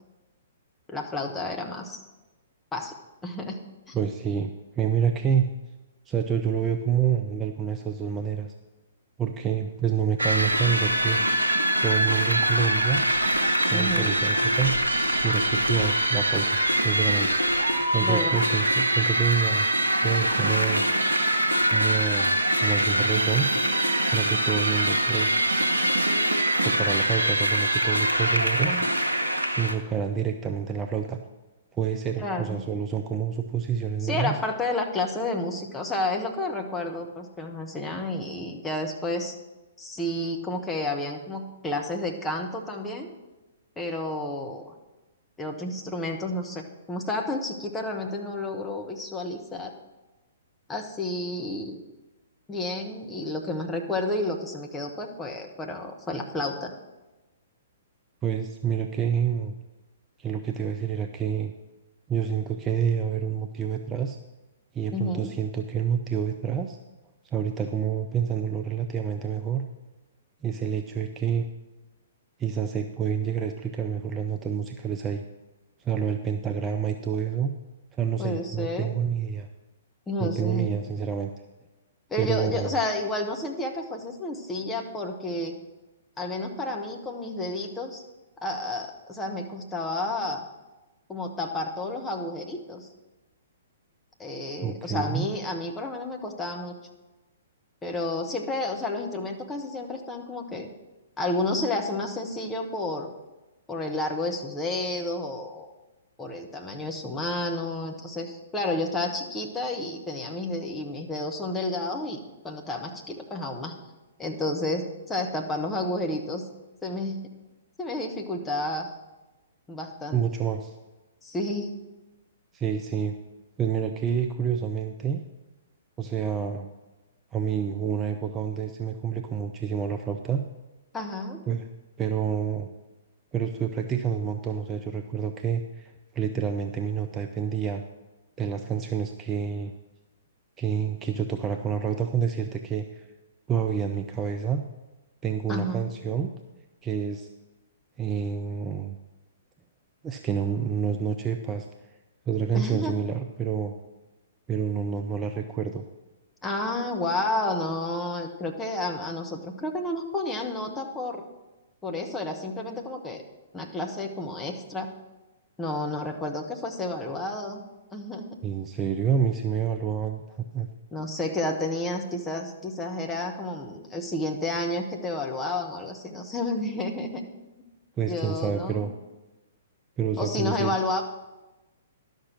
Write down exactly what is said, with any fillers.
la flauta era más fácil. Pues sí, mi- mira que, o sea, yo, yo lo veo como de alguna de esas dos maneras, porque pues no me cabe en la cabeza que todo el mundo en Colombia, como por Ujú. esa época, hubiera estudiado la flauta, sinceramente. Entonces, Bueno, pues siento, siento que debería de haber como, como, como alguna razón para que todo el mundo pues tocara la flauta, o sea, como que todos los profesores se enfocaran directamente en la flauta. Puede ser, o sea, claro. solo son como suposiciones Sí, era mías. parte de la clase de música, o sea, es lo que recuerdo, pues que nos enseñaban y ya después sí, como que habían como clases de canto también, pero de otros instrumentos, no sé. Como estaba tan chiquita, realmente no logro visualizar así bien y lo que más recuerdo y lo que se me quedó pues fue, fueron- fue la flauta. Pues mira que, que lo que te iba a decir era que yo siento que debe haber un motivo detrás y de pronto Ujú, siento que el motivo detrás, o sea, ahorita como pensándolo relativamente mejor, es el hecho de que quizás se pueden llegar a explicar mejor las notas musicales ahí. O sea, lo del pentagrama y todo eso, o sea, no puede sé, no tengo ser, ni idea, no no tengo ni idea, sé. sinceramente. Pero yo, yo, o Pero, sea, igual no sentía que fuese sencilla porque, al menos para mí, con mis deditos, ah, ah, o sea, me costaba como tapar todos los agujeritos. Eh, o ok, sea, a mí, a mí por lo menos me costaba mucho. Pero siempre, o sea, los instrumentos casi siempre están como que a algunos se le hace más sencillo por, por el largo de sus dedos o por el tamaño de su mano. Entonces, claro, yo estaba chiquita y tenía mis, de- y mis dedos son delgados y cuando estaba más chiquita, pues aún más. Entonces, sabes, tapar los agujeritos se me, se me dificultaba bastante. mucho más. Sí. Sí, sí. Pues mira que curiosamente, o sea, a mí hubo una época donde se me complicó muchísimo la flauta, Ajá. pues, pero, pero estuve practicando un montón. O sea, yo recuerdo que literalmente mi nota dependía de las canciones que, que, que yo tocara con la flauta, con decirte que todavía en mi cabeza tengo una Ajá. canción que es, eh, es que no, no es Noche de Paz, es otra canción similar, pero, pero no, no, no la recuerdo. Ah, wow, no, creo que a, a nosotros creo que no nos ponían nota por, por eso, era simplemente como que una clase como extra. No, no recuerdo que fuese evaluado. ¿En serio? A mí sí me evaluaban. No sé qué edad tenías, quizás, quizás era como el siguiente año es que te evaluaban o algo así, no sé, porque Pues quién yo sabe, no. pero, pero o O sea, si como nos si, evaluaban.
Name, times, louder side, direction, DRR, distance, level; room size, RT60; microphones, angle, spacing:
voice 1, 0.9-2.0 2.7-2.9 3.2-3.6 3.9-4.0 13.7-14.2 18.0-18.4 28.6-28.9 32.2-32.6 34.0-39.4 39.8-43.1 43.8-44.7 45.4-49.7 50.7-51.8 52.5-56.7 64.9-65.3 78.2-78.9 80.1-80.7 82.1-85.5 86.2-88.0 88.4-90.4 91.1-92.9 94.2-96.8 97.8-100.7 101.2-103.1 103.7-105.7 106.2-113.7 114.2-116.4 116.8-117.2 117.8-118.9 119.7-120.2 121.2-121.7 130.9-131.4 145.5-145.8 152.5-153.0 156.4-161.2 161.8-163.2 163.5-164.9 165.6-167.6 167.9-168.3 170.9-177.2 178.1-178.9 180.2-181.0, left 2 dB, 10° left, 2 dB, 1.2 m, -31 dB
voice 2, 3.9-5.4 6.1-8.5 9.2-11.2 11.8-13.0 13.7-14.7 15.2-19.7 20.0-20.8 21.7-23.5 24.1-25.4 26.6-28.8 29.5-31.2 31.7-34.4 58.2-59.5 60.2-61.5 62.1-64.2 64.7-66.8 67.3-69.6 70.4-71.5 72.4-75.2 75.8-77.5 78.0-79.5 80.2-81.3 82.2-82.7 94.6-95.3 120.1-120.8 122.5-123.1 123.6-125.2 126.0-126.7 127.3-130.4 131.5-131.7 132.0-132.7 133.3-137.8 138.4-139.7 140.6-143.0 143.5-144.6 145.2-146.3 146.8-147.3 148.0-149.0 150.0-151.7 152.3-153.7 154.5-155.8 168.4-170.2 170.5-170.7 178.0-178.9 180.0-180.7, right 8 dB, 20° right, 5 dB, 0.5 m, -28 dB
sound 1, 10.2-29.8, right 1 dB, 80° right, 0.9 m, -23 dB
11.5 x 6.5 x 6.1 m, 1.1 s
figure-of-eight pair, 115°, 0 cm